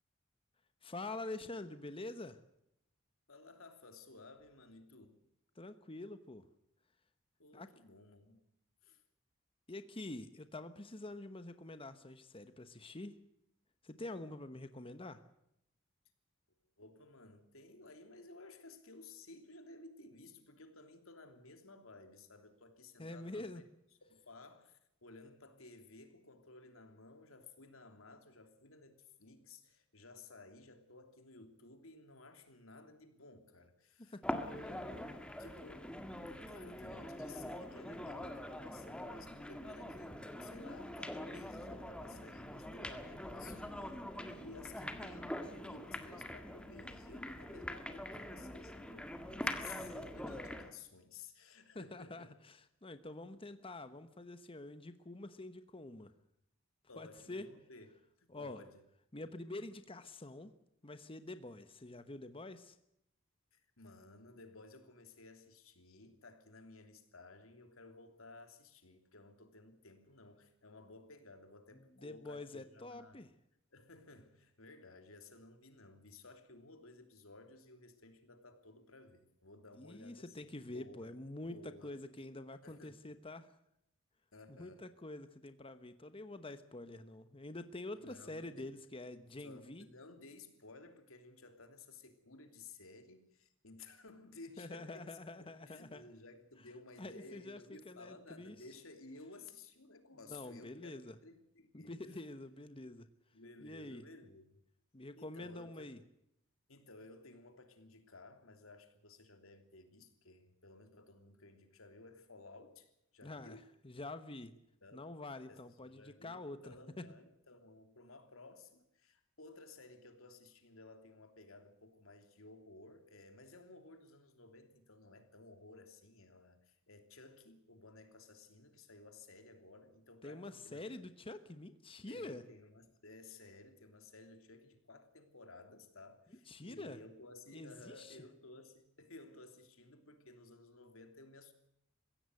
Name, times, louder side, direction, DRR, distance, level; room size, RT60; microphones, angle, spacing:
voice 1, 0.8-2.4 5.6-6.5 7.5-7.7 9.7-13.2 13.8-15.2 23.0-23.6 34.1-34.3 51.7-56.1 57.0-57.5 58.3-58.6 59.1-60.5 60.8-62.8 71.7-73.3 79.8-83.5 84.5-89.9 94.6-96.0 97.0-98.6 100.2-101.2 101.7-103.1 103.6-104.0 104.9-106.0 113.2-114.5 114.9-117.1 130.2-132.4 136.5-137.0 137.5-138.2, left 2 dB, 25° left, 10 dB, 1.1 m, -47 dB
voice 2, 3.3-5.2 7.4-8.4 8.8-9.0 16.8-23.7 24.1-35.1 35.4-35.9 36.4-49.1 49.4-52.3 56.9-58.8 63.5-73.2 73.7-81.2 81.4-82.0 82.6-83.0 84.3-84.9 87.9-88.7 89.1-95.1 95.4-102.2 103.3-104.6 105.1-105.8 106.7-113.7 114.8-115.1 115.5-130.8 132.1-141.5, left 3 dB, 90° left, 7 dB, 3.1 m, -56 dB
sound 1, 34.2-50.7, left 1 dB, 5° left, 1.8 m, -44 dB
22.5 x 16.5 x 7.9 m, 0.77 s
head